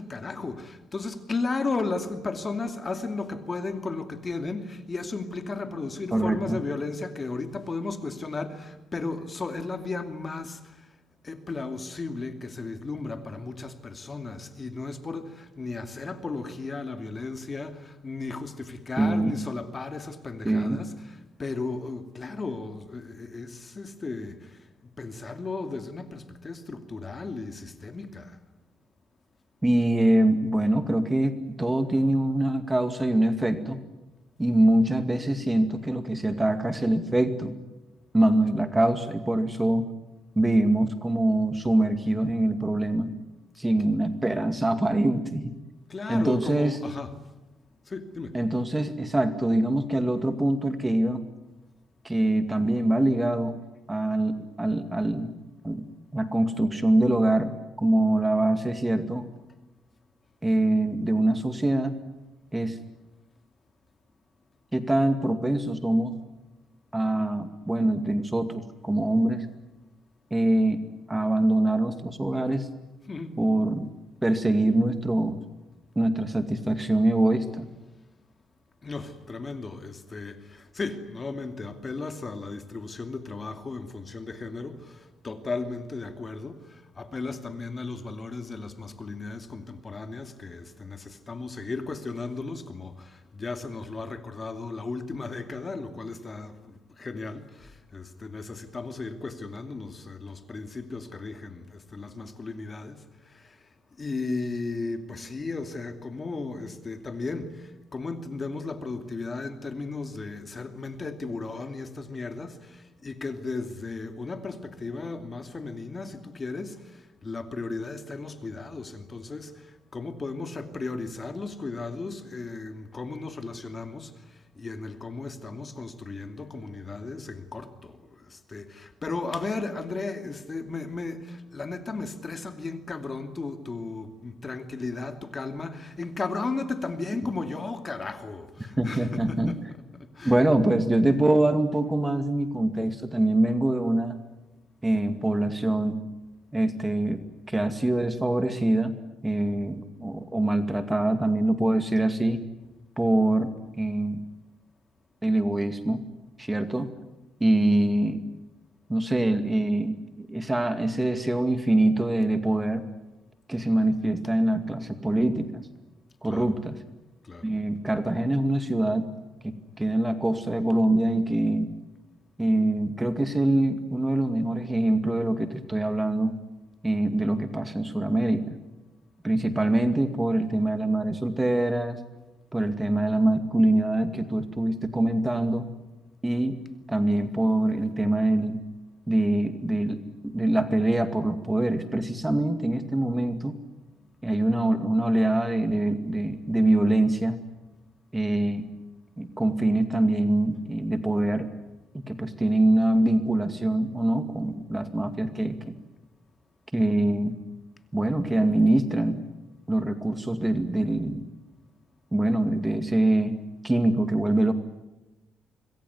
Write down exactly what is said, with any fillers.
carajo. Entonces, claro, las personas hacen lo que pueden con lo que tienen y eso implica reproducir Correcto. formas de violencia que ahorita podemos cuestionar, pero es la vía más eh, plausible que se vislumbra para muchas personas y no es por ni hacer apología a la violencia, ni justificar, mm. ni solapar esas pendejadas, mm. pero claro, es este, pensarlo desde una perspectiva estructural y sistémica. Y eh, bueno, creo que todo tiene una causa y un efecto y muchas veces siento que lo que se ataca es el efecto, más no es la causa y por eso vivimos como sumergidos en el problema sin una esperanza aparente. Claro, entonces, como, ajá. Sí, dime. Entonces, exacto, digamos que al otro punto al que iba, que también va ligado al, al, al, a la construcción del hogar como la base, ¿cierto?, Eh, de una sociedad, es qué tan propensos somos a, bueno, entre nosotros como hombres, eh, a abandonar nuestros hogares por perseguir nuestro, nuestra satisfacción egoísta. No, tremendo. Este, sí, nuevamente, apelas a la distribución de trabajo en función de género, totalmente de acuerdo. Apelas también a los valores de las masculinidades contemporáneas que este, necesitamos seguir cuestionándolos, como ya se nos lo ha recordado la última década, lo cual está genial. Este, necesitamos seguir cuestionándonos los principios que rigen este, las masculinidades. Y pues sí, o sea, cómo este, también, cómo entendemos la productividad en términos de ser mente de tiburón y estas mierdas, y que desde una perspectiva más femenina, si tú quieres, la prioridad está en los cuidados. Entonces, ¿cómo podemos repriorizar los cuidados en cómo nos relacionamos y en el cómo estamos construyendo comunidades en corto? Este, pero, a ver, André, este, me, me, la neta me estresa bien cabrón tu, tu tranquilidad, tu calma. Encabrónate también como yo, carajo. Bueno, pues yo te puedo dar un poco más de mi contexto. También vengo de una eh, población este, que ha sido desfavorecida eh, o, o maltratada, también lo puedo decir así, por eh, el egoísmo, ¿cierto? Y, no sé, eh, esa, ese deseo infinito de, de poder que se manifiesta en las clases políticas corruptas. Claro, claro. Eh, Cartagena es una ciudad que queda en la costa de Colombia y que eh, creo que es el, uno de los mejores ejemplos de lo que te estoy hablando, eh, de lo que pasa en Sudamérica, principalmente por el tema de las madres solteras, por el tema de la masculinidad que tú estuviste comentando y también por el tema del, de, de, de la pelea por los poderes. Precisamente en este momento hay una, una oleada de, de, de, de violencia eh, con fines también de poder y que pues tienen una vinculación o no con las mafias que, que, que bueno, que administran los recursos del, del bueno, de ese químico que vuelve loco.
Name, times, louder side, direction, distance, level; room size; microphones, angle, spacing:
voice 1, 0.0-10.9 11.2-24.6 25.0-28.4 43.8-43.9 45.9-47.2 47.9-48.4 73.1-73.3 77.6-77.7 78.8-103.7 104.0-140.5 166.2-166.6 167.2-167.5, left 3 dB, 30° left, 2.7 m, -35 dB
voice 2, 6.1-6.6 19.0-19.3 20.4-20.8 29.6-33.8 34.4-37.6 38.1-39.9 40.4-43.1 43.6-45.5 46.1-46.7 48.3-51.2 52.0-53.6 53.9-55.3 55.6-57.5 57.8-59.3 60.4-61.9 62.5-62.8 64.7-66.1 66.9-69.5 70.3-70.8 71.1-72.7 73.4-73.9 74.2-75.4 76.0-77.7 138.8-139.5 140.2-144.2 144.8-146.0 146.5-148.9 149.2-152.4 153.0-154.2 155.2-156.0 156.4-156.9 157.4-158.2 158.9-162.8 163.5-165.6 166.2-166.8 167.4-169.1 169.4-171.7 172.4-176.4 176.8-178.6 179.2-182.0 182.5-185.7 186.2-186.6 186.9-188.6 189.1-193.6 194.2-197.4 198.1-198.7 199.2-201.5 202.1-205.8 206.7-207.4 207.9-209.2 209.7-211.3 212.1-213.4 213.6-214.5, right 1 dB, 15° right, 2.3 m, -24 dB
26.0 x 21.5 x 9.6 m
cardioid pair, 90°, 0 cm